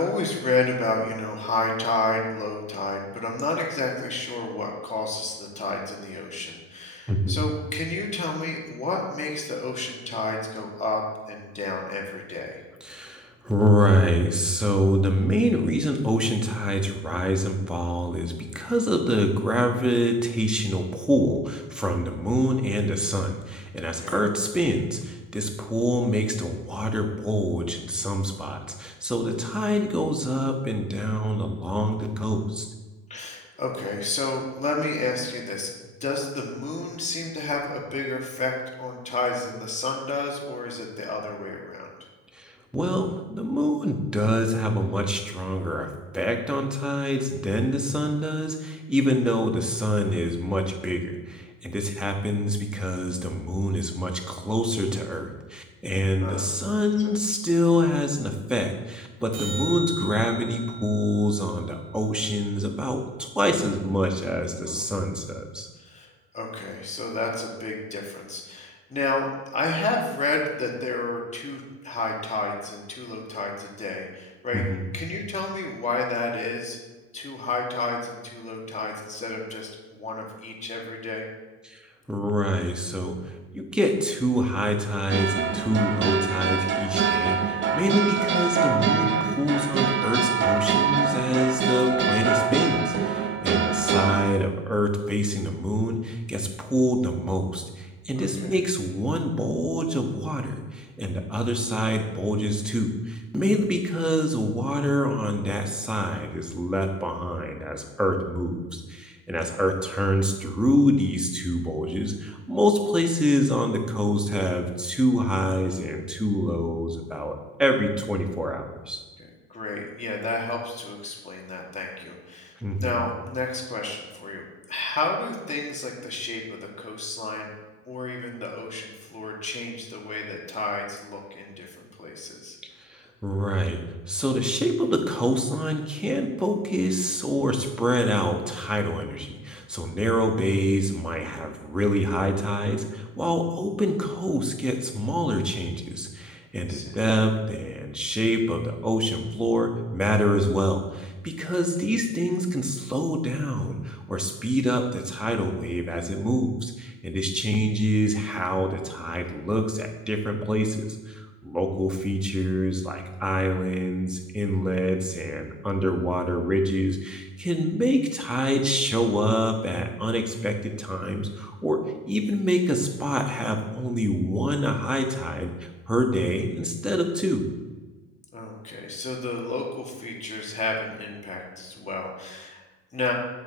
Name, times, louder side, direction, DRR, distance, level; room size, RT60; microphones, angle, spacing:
voice 1, 0.0-12.6 23.8-24.2 29.2-29.4 33.1-35.7 36.0-38.5 38.8-41.9 56.2-56.5 57.0-57.1 64.6-64.9 65.8-74.7 74.9-76.8 77.1-79.7 80.0-81.3 93.4-93.7 98.2-98.5 109.5-109.6 119.2-127.5 127.9-132.6 146.7-147.0 176.2-176.3 178.3-182.6 182.9-183.1, left 3 dB, 20° left, 0 dB, 2.0 m, -30 dB
voice 2, 7.1-7.4 12.8-32.7 42.3-65.7 74.5-74.8 81.6-81.8 82.1-119.0 122.6-123.0 132.8-171.8 172.1-177.5, equal, 5° right, 3 dB, 1.3 m, -26 dB
sound 1, 59.3-63.8 70.3-70.4, right 2 dB, 85° right, 1.0 m, -39 dB
sound 2, 85.1-94.4, right 7 dB, 40° right, 0.6 m, -24 dB
7.8 x 7.4 x 3.0 m, 1.2 s
hypercardioid pair, 80°, 31 cm